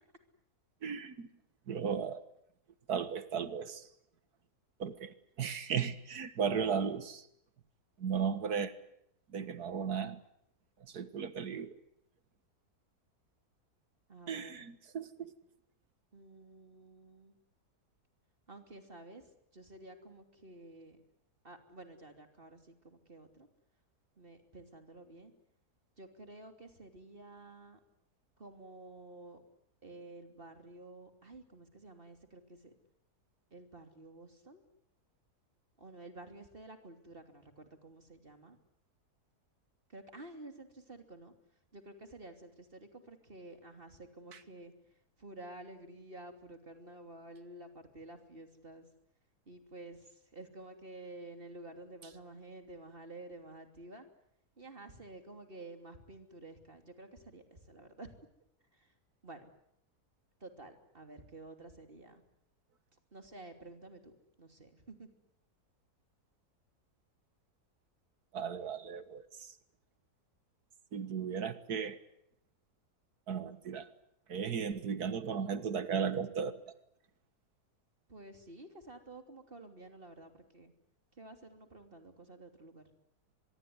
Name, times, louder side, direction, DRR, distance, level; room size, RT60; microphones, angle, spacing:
voice 1, 0.8-1.3 1.7-2.2 2.9-3.9 4.8-7.3 8.0-8.7 9.3-10.2 10.9-11.8 14.3-15.3 68.3-69.2 70.9-72.0 73.3-73.9 74.3-76.6, right 6 dB, 75° right, 13 dB, 2.0 m, -35 dB
voice 2, 14.1-14.7 16.1-17.3 18.5-19.2 19.5-21.0 21.4-23.5 24.2-25.3 26.0-27.8 28.4-29.4 29.8-32.7 33.5-34.6 35.8-38.6 39.9-41.3 41.7-44.7 45.2-48.9 49.5-54.0 54.6-58.1 58.7-58.9 59.2-59.5 60.4-62.2 63.1-64.1 64.4-65.1 78.1-80.7 81.2-82.8, right 2 dB, 35° right, 7 dB, 3.3 m, -51 dB
24.5 x 22.5 x 9.6 m, 0.74 s
omnidirectional pair, 1.7 m